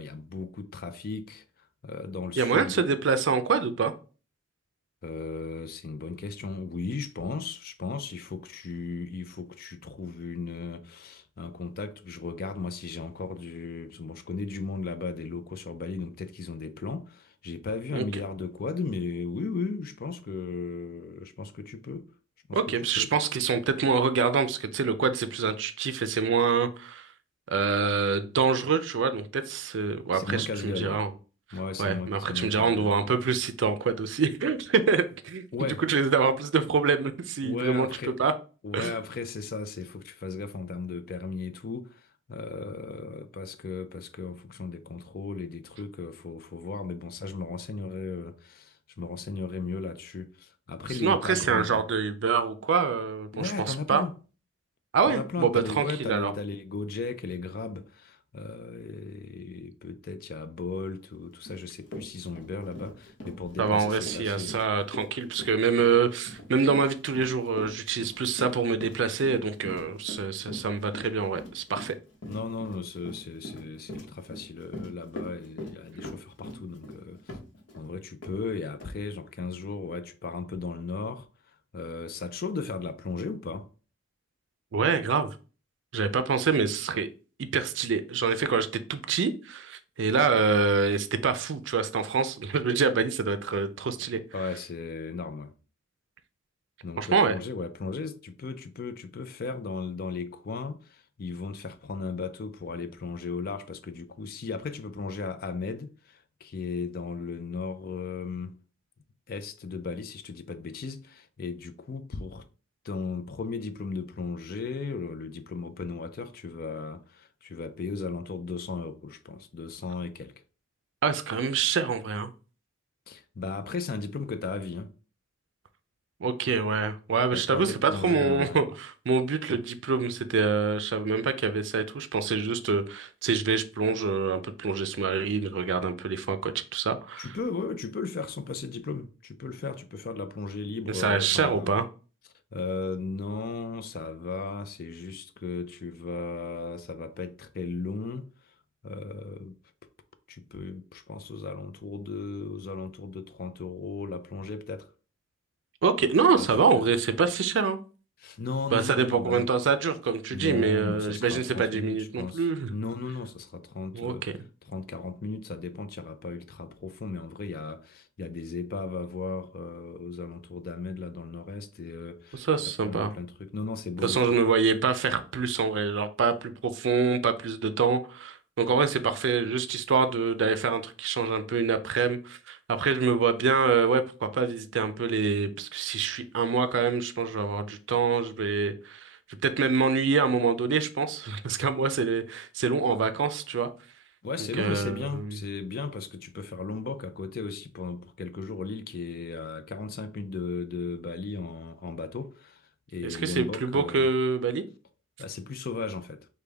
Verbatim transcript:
Il y a beaucoup de trafic euh, dans le Il y a moyen de se sud. déplacer en quad ou pas? Euh, c'est une bonne question. Oui, je pense, je pense. Il faut que tu, il faut que tu trouves une, un contact, que je regarde, moi, si j'ai encore du... parce que bon, je connais du monde là-bas, des locaux sur Bali, donc peut-être qu'ils ont des plans. J'ai pas vu un Ok. milliard de quads, mais oui, oui, je pense que, je pense que tu peux. Je pense que Ok, tu parce que je peux. pense qu'ils sont peut-être moins regardants, parce que tu sais, le quad c'est plus intuitif et c'est moins euh, dangereux, tu vois, donc peut-être c'est... Bon, C'est après, moins tu me casse-gueule, diras, ouais. hein. Ouais, c'est Ouais, moins, mais c'est après tu moins me diras, on te casse-gueule. voit un peu plus si t'es en quad aussi. Du Ouais, coup, tu risques d'avoir plus de problèmes si ouais, vraiment tu peux après, pas. ouais, après c'est ça, c'est faut que tu fasses gaffe en termes de permis et tout, euh, parce que parce que en fonction des contrôles et des trucs, euh, faut faut voir. Mais bon, ça, je me renseignerai, euh, je me renseignerai mieux là-dessus. Après Sinon, les après, c'est un genre après, de Uber ou quoi, euh, bon, je ouais, pense t'en as plein. pas. Ah T'en as ouais? plein, Bon, t'as bah les, ouais, tranquille t'as les, t'as alors. les Gojek et les Grab, euh, et peut-être il y a Bolt ou tout ça, je sais plus s'ils ont Uber là-bas, mais pour te Ça va en déplacer, vrai c'est s'il y a assez. ça, euh, tranquille, parce que même, euh, même dans ma vie de tous les jours, euh, j'utilise plus ça pour me déplacer, donc euh, ça, ça, ça me va très bien, ouais, c'est parfait. Non, non, non, c'est c'est- c'est- c'est ultra facile euh, là-bas, et il y a des chauffeurs partout, donc euh, en vrai tu peux, et après, genre quinze jours, ouais, tu pars un peu dans le nord. Euh, ça te chauffe de faire de la plongée ou pas? Ouais, grave. J'avais pas pensé, mais ce serait hyper stylé. J'en ai fait quand j'étais tout petit, et là, euh, c'était pas fou, tu vois, c'était en France. Je me dis, à Bali, ça doit être euh, trop stylé. Ouais, c'est énorme, ouais. Donc euh, Franchement, ouais. plonger, ouais, plonger, tu peux, tu peux, tu peux faire dans, dans les coins. Ils vont te faire prendre un bateau pour aller plonger au large parce que du coup, si après tu peux plonger à Ahmed, qui est dans le nord euh, est de Bali, si je te dis pas de bêtises. Et du coup, pour ton premier diplôme de plongée, le, le diplôme Open Water, tu vas, tu vas payer aux alentours de deux cents euros, je pense, deux cents et quelques. Ah, c'est quand même cher en vrai, hein. Bah après, c'est un diplôme que tu as à vie, hein. Ok, ouais. Ouais, bah, je T'as pas t'avoue, des c'est pas trop plongées mon, à... mon but, le diplôme. C'était, euh, je savais même pas qu'il y avait ça et tout. Je pensais juste, euh, tu sais, je vais, je plonge, euh, un peu de plongée sous-marine, je regarde un peu les fonds aquatiques, tout ça. Tu peux, ouais, tu peux le faire sans passer de diplôme. Tu peux le faire, tu peux faire de la plongée Mais libre. ça euh, reste cher ou Enfin, pas? euh, non, ça va. C'est juste que tu vas, ça va pas être très long. Euh, Tu peux, je pense, aux alentours de, aux alentours de trente euros la plongée peut-être. Ok, non, ça va, en vrai, c'est pas si cher, hein. Non, Bah, non, ça non, dépend non, combien de bah, temps ça dure, comme tu dis, mais bon, euh, ça sera j'imagine que c'est pas trente dix minutes, je minutes non plus. pense. Non, non, non, ça sera trente euh, Ok. trente quarante minutes, ça dépend, tu n'iras pas ultra profond, mais en vrai, il y a, il y a des épaves à voir euh, aux alentours d'Ahmed, là, dans le nord-est, et euh, Ça, il y a c'est plein, sympa. plein de trucs. Non, non, c'est De toute beau. façon, je me voyais pas faire plus en vrai, genre pas plus profond, pas plus de temps. Donc en vrai, c'est parfait, juste histoire de d'aller faire un truc qui change un peu une après-midi. Après, je me vois bien, euh, ouais, pourquoi pas visiter un peu les... Parce que si je suis un mois quand même, je pense que je vais avoir du temps, je vais, je vais peut-être même m'ennuyer à un moment donné, je pense, parce qu'un mois, c'est les- c'est long en vacances, tu vois. Ouais, c'est Donc, long, mais c'est bien. euh, C'est bien parce que tu peux faire Lombok à côté aussi pour, pour quelques jours, l'île qui est à quarante-cinq minutes de, de Bali en, en bateau. est-ce Et que c'est plus Lombok, beau euh, que Bali? bah, c'est plus sauvage en fait.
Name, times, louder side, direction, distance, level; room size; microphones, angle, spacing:
voice 1, 0.0-1.4 1.8-2.9 5.0-22.1 22.5-23.1 30.1-31.0 31.5-32.9 35.5-35.8 37.4-38.2 38.6-51.9 53.3-54.2 55.1-64.6 72.3-77.4 77.8-81.3 81.7-83.7 94.3-95.5 96.8-108.6 109.3-112.4 112.8-120.3 123.1-124.9 127.3-128.6 137.2-141.7 142.5-148.3 148.8-149.6 150.3-154.9 156.4-156.8 158.2-159.5 160.3-164.3 164.6-174.4 194.2-202.6 202.9-204.1 205.2-206.3, left 4 dB, 50° left, 0.4 m, -36 dB
voice 2, 2.4-3.9 17.9-18.0 22.5-27.1 27.5-31.1 31.8-35.4 35.8-37.9 38.2-38.3 38.7-38.9 50.9-53.3 53.7-54.0 54.9-56.3 63.6-72.0 84.7-85.3 85.9-87.1 87.4-94.2 97.0-97.3 121.0-122.3 126.2-137.3 140.9-141.9 155.8-157.8 158.7-162.7 163.9-164.3 172.3-173.1 174.0-189.2 189.4-193.7 194.6-195.3 203.0-204.6, right 5 dB, 75° right, 0.4 m, -26 dB
Run, 61.5-61.6 61.9-77.8 78.2-78.4 78.8-78.9, equal, 70° left, 0.9 m, -41 dB
5.1 x 2.2 x 3.4 m
head